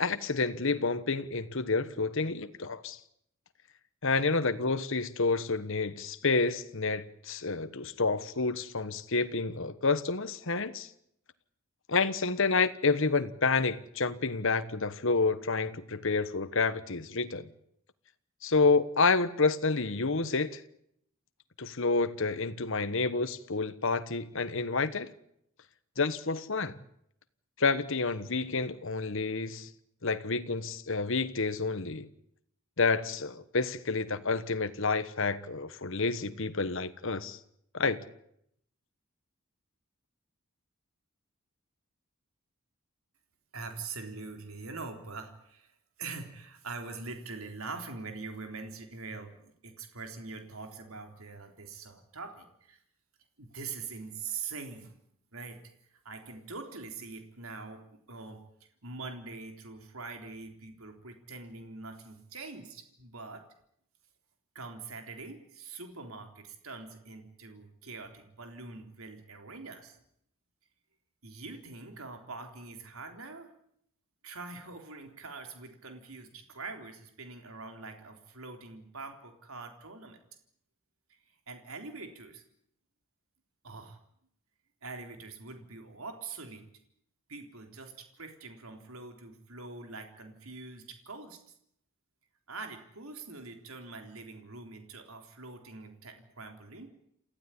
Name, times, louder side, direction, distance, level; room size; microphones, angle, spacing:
voice 1, 0.0-3.0 4.0-10.9 11.9-17.5 18.4-20.6 21.6-25.1 26.0-26.8 27.6-29.7 30.0-32.1 32.8-37.4 37.7-38.0, left 4 dB, 65° left, 1.3 m, -29 dB
voice 2, 43.5-45.7 46.0-52.8 53.4-54.9 55.3-55.6 56.0-58.4 58.8-63.4 64.6-70.0 71.2-73.5 74.2-80.2 81.5-82.4 83.6-84.0 84.8-86.6 87.3-91.4 92.5-96.9, right 4 dB, 80° right, 3.7 m, -43 dB
28.5 x 15.0 x 10.0 m
head